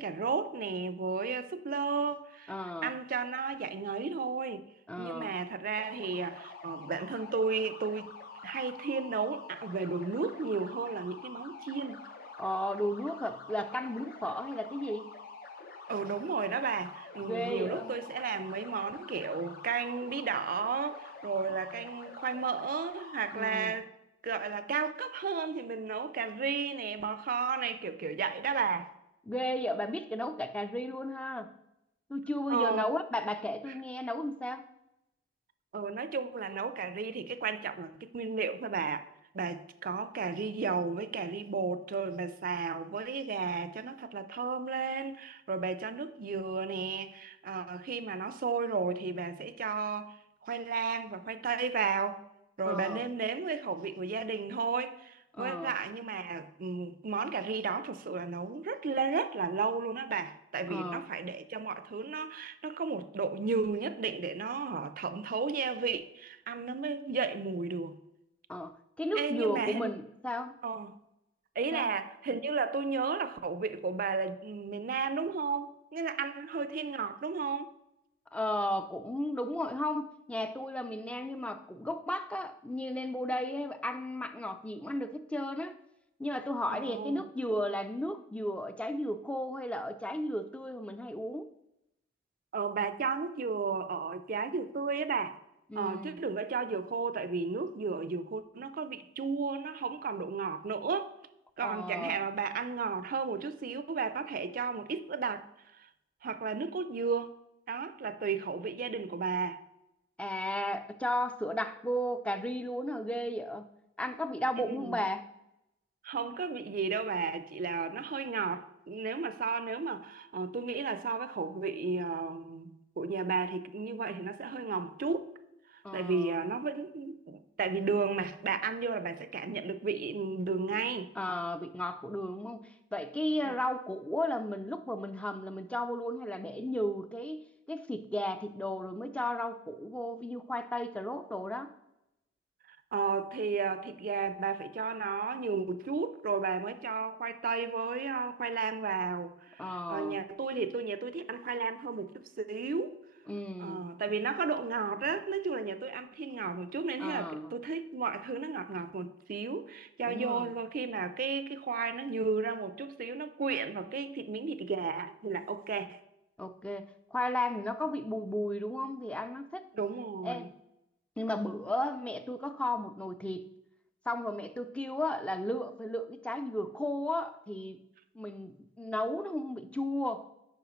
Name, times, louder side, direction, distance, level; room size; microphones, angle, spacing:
voice 1, 0.0-2.5 2.8-4.6 5.0-8.1 8.4-12.0 15.9-23.9 24.2-28.9 32.5-32.9 35.7-39.0 39.3-50.2 50.4-52.2 52.6-68.0 69.1-69.9 70.6-71.0 71.6-77.7 86.7-87.2 92.5-95.3 95.7-101.1 101.6-105.4 106.2-107.3 107.7-109.6 114.7-115.0 116.0-125.3 125.9-131.1 133.4-133.5 142.9-149.6 149.9-153.0 153.6-166.0 169.7-170.5, right 5 dB, 50° right, 0.4 m, -33 dB
voice 2, 2.5-2.9 4.9-5.3 12.4-15.1 17.2-17.9 23.3-23.7 29.3-31.5 32.1-34.6 52.7-53.0 55.3-55.8 60.7-61.0 68.5-70.5 71.7-71.9 78.3-85.8 86.2-91.5 95.7-96.2 101.6-102.2 110.2-113.7 114.0-115.2 125.8-126.3 131.2-141.7 149.6-150.2 153.3-153.8 157.0-157.5 160.1-160.5 166.4-166.8 167.1-169.6 170.2-170.5 171.2-173.4 174.1-177.8 178.1-180.3, left 1 dB, 5° left, 0.4 m, -34 dB
sound 1, 5.7-23.8, left 4 dB, 55° left, 0.7 m, -47 dB
8.8 x 5.4 x 3.0 m
head